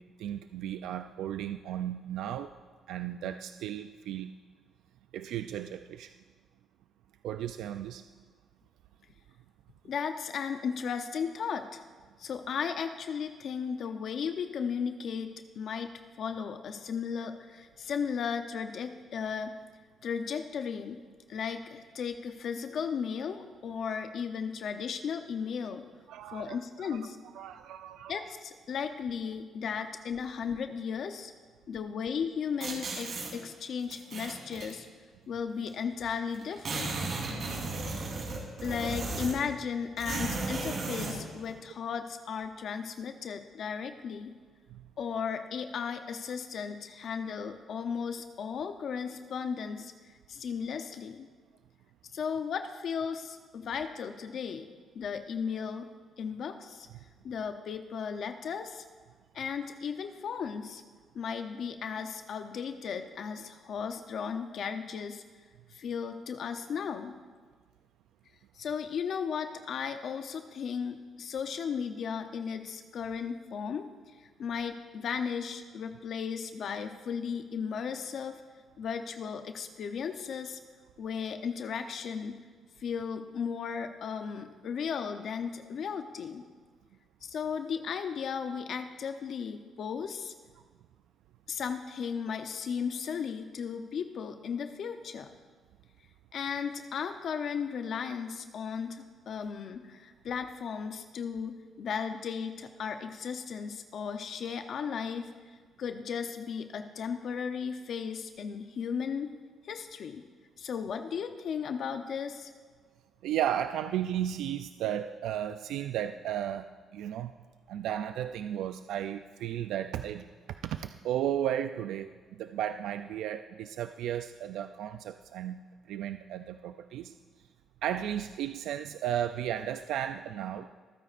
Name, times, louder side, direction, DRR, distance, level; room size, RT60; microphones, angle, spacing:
voice 1, 0.2-2.5 2.9-4.3 5.1-6.1 7.2-8.0 26.1-27.0 27.4-28.2 44.7-44.8 113.2-116.7 116.9-117.3 117.7-120.3 120.6-127.1 127.8-130.7, right 10 dB, 85° right, 9 dB, 0.3 m, -34 dB
voice 2, 9.8-11.8 12.2-19.6 20.0-21.0 21.3-25.9 26.3-27.2 28.1-31.3 31.7-34.9 35.3-36.9 38.6-44.3 45.0-51.3 52.1-54.7 54.9-55.9 56.2-56.9 57.2-58.9 59.3-60.8 61.1-65.2 65.7-67.1 68.5-73.9 74.2-78.4 78.8-80.6 81.0-82.4 82.8-86.4 87.2-90.3 91.5-95.3 96.3-105.3 105.8-109.3 109.6-110.2 110.6-112.5, left 6 dB, 65° left, 7 dB, 0.7 m, -35 dB
sound 1, 32.6-33.3 33.9-34.7 35.7-35.8 36.0-36.1 36.3-39.5 40.0-41.2, right 3 dB, 55° right, 3.5 m, -35 dB
25.5 x 9.5 x 2.5 m, 1.5 s
cardioid pair, 90°, 0 cm